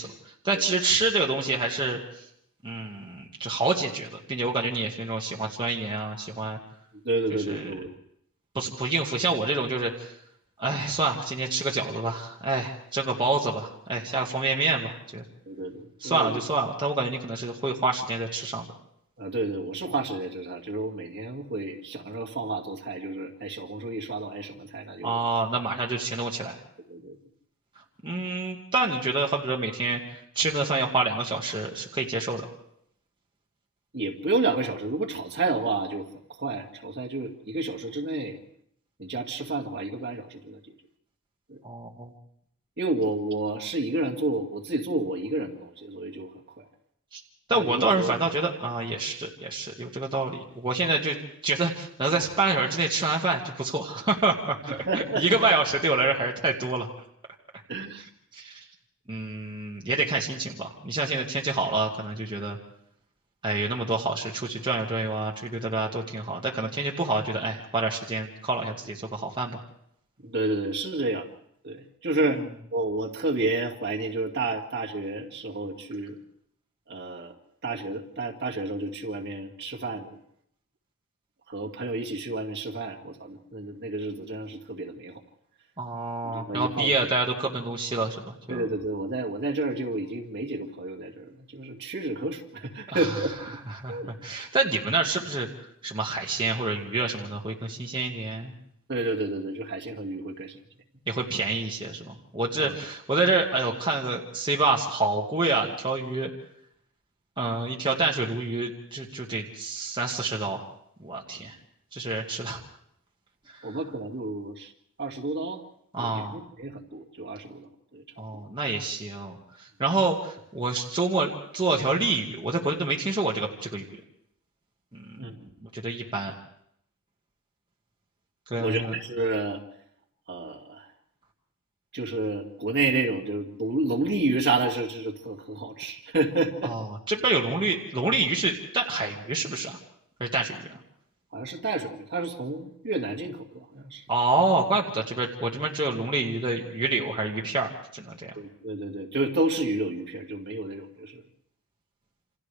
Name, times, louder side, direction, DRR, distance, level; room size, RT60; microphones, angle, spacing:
voice 1, 0.0-2.2 2.6-6.6 7.5-7.7 8.6-10.1 10.6-15.2 16.0-18.7 25.0-26.6 28.0-30.0 30.4-32.5 41.6-42.1 47.1-47.2 47.5-51.2 51.4-56.9 58.0-58.6 59.1-62.6 63.4-69.6 72.3-72.4 85.8-88.7 92.9-93.1 93.7-95.5 95.8-98.5 101.1-106.3 107.4-110.7 111.0-111.6 111.9-112.6 113.5-113.8 115.9-116.4 118.2-123.9 124.9-125.2 125.6-126.3 128.5-129.0 136.6-139.8 140.2-140.8 144.1-148.3, right 3 dB, 20° right, -1 dB, 1.7 m, -27 dB
voice 2, 7.0-7.9 15.5-16.3 19.2-25.2 26.9-27.2 33.9-36.1 36.4-38.4 39.0-40.6 41.5-41.6 42.8-46.3 47.5-48.1 54.7-55.3 57.7-58.0 70.2-71.3 71.6-72.4 72.7-76.2 76.9-77.3 77.6-80.2 81.5-85.2 86.2-87.1 88.5-93.6 93.9-94.1 98.9-100.6 102.6-102.7 113.6-114.7 115.0-115.6 116.0-118.0 125.2-125.3 128.6-129.6 130.3-130.9 131.9-136.7 141.3-144.0 148.4-151.2, right 2 dB, 50° right, -1 dB, 2.2 m, -30 dB
28.5 x 27.0 x 3.4 m, 0.71 s
head